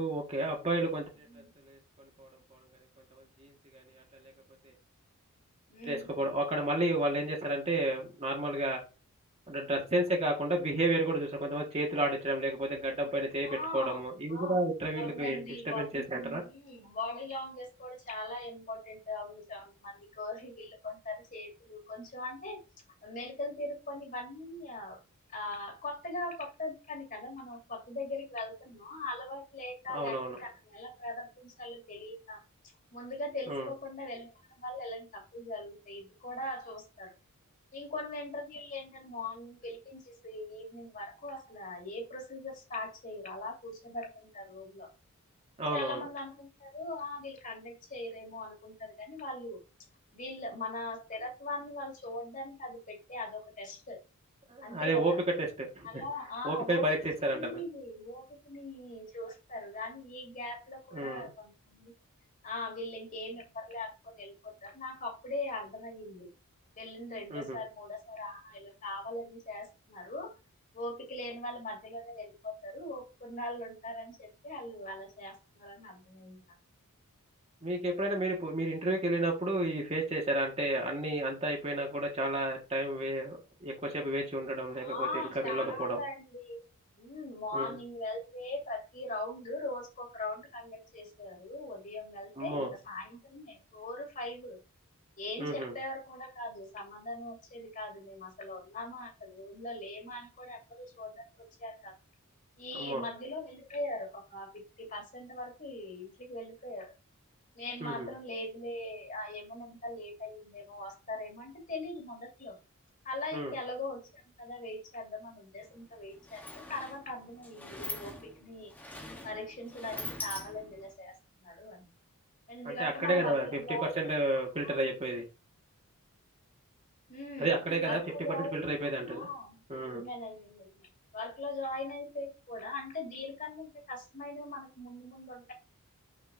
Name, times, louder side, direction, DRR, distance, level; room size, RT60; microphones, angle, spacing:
voice 1, 0.0-1.3 1.7-1.8 2.2-2.6 3.1-4.3 4.6-4.7 5.9-8.8 9.5-16.4 29.9-30.4 33.5-33.7 45.6-46.0 54.5-55.1 55.4-56.0 56.4-57.6 60.9-61.3 67.3-67.6 77.6-85.1 85.4-86.0 87.5-87.7 92.4-92.7 95.4-95.7 102.7-103.0 107.8-108.1 113.3-113.5 122.6-125.2 127.4-128.0 128.3-129.3 129.7-130.0, right 1 dB, 30° right, 0 dB, 1.7 m, -32 dB
voice 2, 5.7-6.2 13.4-14.0 14.3-14.6 14.9-15.9 16.4-22.6 23.0-25.0 25.3-32.4 32.9-37.1 37.7-44.9 45.7-49.6 50.1-54.0 54.6-55.2 55.8-57.0 57.3-61.9 62.4-66.3 66.8-70.3 70.7-76.6 84.7-86.7 87.0-94.6 95.2-101.2 101.6-101.9 102.6-106.9 107.5-112.6 113.0-118.7 119.2-121.9 122.5-124.2 124.6-124.9 127.1-127.5 127.8-128.7 129.1-130.9 131.1-135.5, left 2 dB, 35° left, 2 dB, 2.6 m, -41 dB
Sliding door, 115.6-115.7 116.0-120.9, left 2 dB, 5° left, 1.3 m, -43 dB
6.2 x 4.5 x 5.3 m, 0.30 s
head